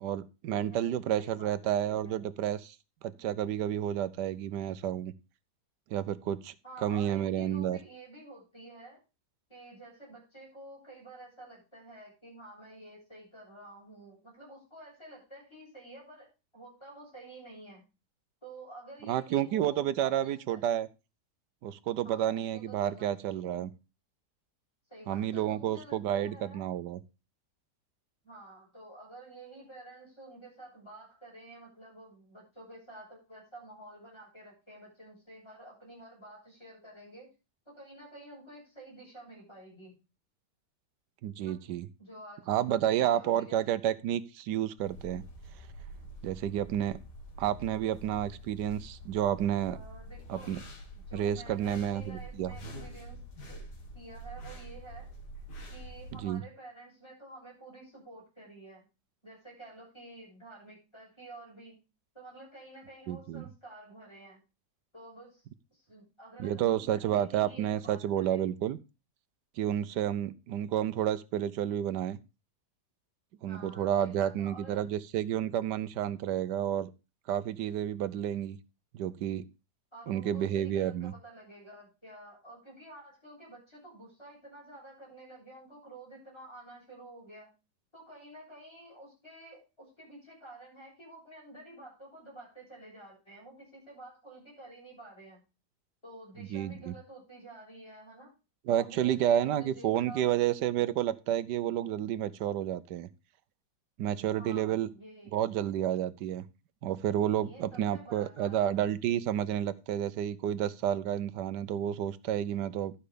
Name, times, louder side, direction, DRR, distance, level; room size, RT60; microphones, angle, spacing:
voice 1, 0.0-2.8 3.0-5.1 5.9-6.5 6.8-7.8 19.1-20.9 21.6-23.7 25.1-27.0 41.2-41.9 42.5-45.2 46.2-47.0 47.4-49.8 50.3-50.6 51.1-52.5 56.1-56.4 63.1-63.5 66.4-68.8 69.6-72.2 73.4-76.9 77.3-78.6 78.9-79.5 80.1-81.1 96.4-96.9 98.7-103.1 104.0-104.9 105.3-106.4 106.8-112.9, right 11 dB, 85° right, 15 dB, 1.3 m, -30 dB
voice 2, 0.7-2.3 6.6-9.0 9.5-17.8 18.4-20.6 22.0-23.7 24.9-26.7 28.2-37.3 37.7-39.9 41.4-41.6 42.0-42.5 42.9-43.6 49.7-50.6 50.9-53.2 53.5-53.7 53.9-55.1 55.7-58.9 59.2-61.8 62.1-64.4 64.9-65.5 65.7-68.5 73.5-74.9 79.9-87.5 87.9-95.4 96.0-98.3 98.7-100.3 104.4-105.3 107.4-108.9, right 2 dB, 15° left, -4 dB, 6.9 m, -50 dB
sound 1, 44.8-56.2, right 1 dB, 75° left, 2.4 m, -46 dB
12.0 x 5.7 x 5.0 m, 0.29 s
omnidirectional pair, 1.8 m